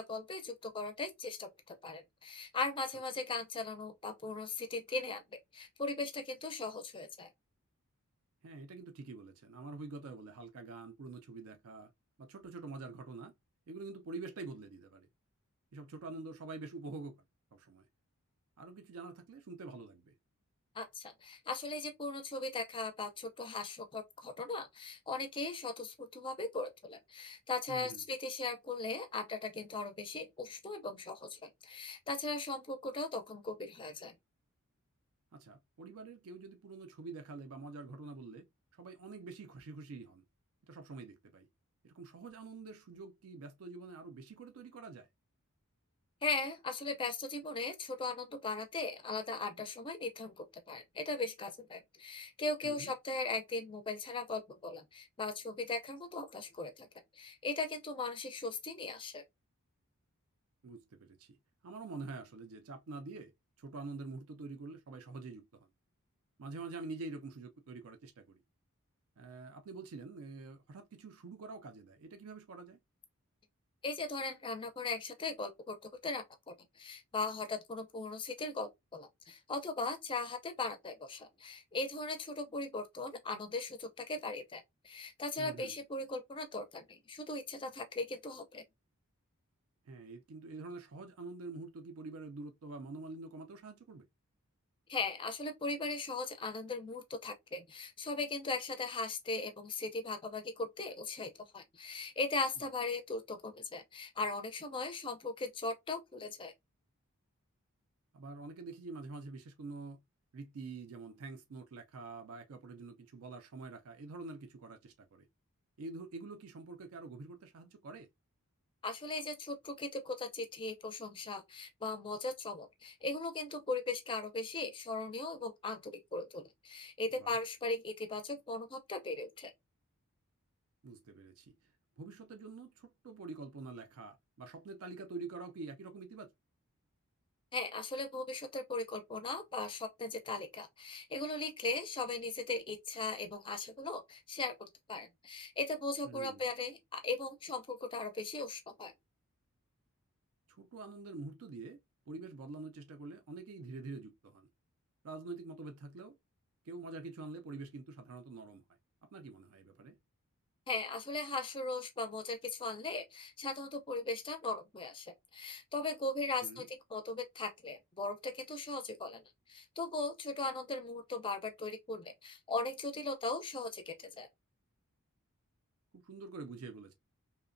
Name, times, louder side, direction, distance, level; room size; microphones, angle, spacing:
voice 1, 0.0-5.2 5.5-7.3 20.7-34.1 46.2-56.9 57.1-59.2 73.8-75.8 76.0-88.6 94.9-106.5 118.8-129.5 137.5-148.9 160.7-169.2 169.5-174.3, left 3 dB, 20° left, 0.4 m, -39 dB
voice 2, 8.4-11.9 12.2-13.3 13.7-15.1 15.7-17.1 17.5-17.9 18.6-20.1 27.7-28.0 35.3-38.4 38.7-40.2 40.6-41.5 41.8-45.1 52.6-52.9 60.6-61.4 61.6-63.3 63.6-65.7 66.4-68.4 69.2-72.8 85.4-85.8 89.9-94.1 102.6-102.7 108.1-110.0 110.3-115.3 115.8-118.1 127.1-127.4 130.8-131.5 132.0-136.3 146.0-146.4 150.6-151.8 152.1-154.5 155.0-156.1 156.7-158.6 159.0-160.0 166.4-166.7 175.9-176.9, right 3 dB, 70° right, 0.4 m, -46 dB
2.8 x 2.1 x 2.5 m
head